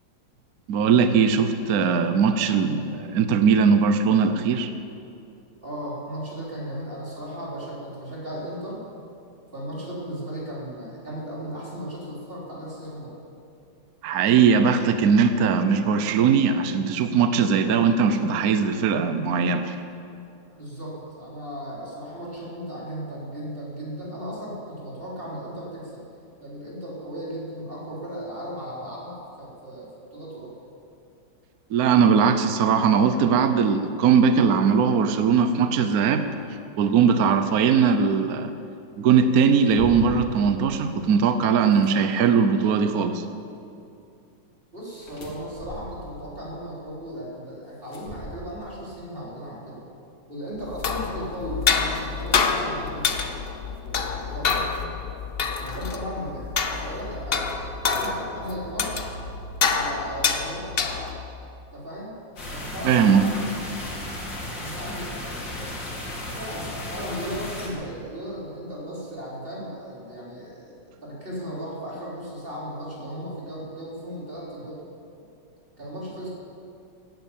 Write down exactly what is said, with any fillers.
بقول لك ايه، شفت آه، ماتش الانتر ميلان وبرشلونة الاخير؟ اه الماتش ده كان جميل. انا الصراحه بشجع كنت بشجع الانتر. فالماتش ده بالنسبه لي كان جامد قوي، من احسن الماتشات اللي اتفرجت عليها السيزون ده. حقيقي يا بختك ان انت مش برشلوني عشان تشوف ماتش زي ده وانت مش متحيز لفرقة معينة. بالظبط، انا الصراحه ماتش ممتع جدا جدا جدا. انا اصلا كنت متوقع ان الانتر تكسب، لان الانتر قويه جدا ومن اقوى فرق العالم على ملعبها في في في بطولات اوروبا. لا انا بالعكس الصراحة، انا قلت بعد الكومباك اللي عملوها برشلونة في ماتش الذهاب والجون بتاع رافاييلنا، الجون التاني اللي جابه من بره ال تمنتاشر، كنت متوقع لا ان مش هيحلوا البطولة دي خالص. بص، هو انا الصراحه كنت متوقع ان هم يخرجوا، لان اتعودنا على كده، بقالنا 10 سنين متعودين على كده. والانتر اصلا فريق قوي، فاهم؟ فريق بيلعب بال- بالافراد. وغير طبعا ان في فرق الانتر عملت ماتش على مستوى خاص. انت فاهم؟ فطبعا فاهم. يعني انا لولا بس ان لولا ان الانتر بس يعني فاهم، يعني تركيزنا راح في اخر نص ساعه من الماتش، لان هم في جاب جابوا فيهم الثلاث اجوان، كان الماتش خلص.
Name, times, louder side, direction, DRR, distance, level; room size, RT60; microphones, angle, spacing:
voice 1, 0.7-4.7 14.0-19.7 31.7-38.5 39.0-43.2 62.8-63.3, right 6 dB, 60° right, 9 dB, 1.1 m, -20 dB
voice 2, 5.6-8.8 9.5-13.1 20.5-26.0 26.4-30.5 44.7-49.8 50.3-54.6 55.6-57.5 57.8-59.1 59.7-61.2 61.7-62.2 62.5-64.1 64.5-65.7 66.2-74.8 75.8-76.3, equal, 30° right, -5 dB, 4.3 m, -36 dB
sound 1, 39.4-40.3 41.6-41.9 44.9-46.2 47.9-48.8, equal, 65° left, 3.1 m, -38 dB
sound 2, 50.6-61.3, left 5 dB, 45° left, 0.8 m, -27 dB
sound 3, 62.4-67.7, left 1 dB, 85° left, 3.5 m, -34 dB
16.5 x 11.0 x 7.3 m, 2.6 s
omnidirectional pair, 1.9 m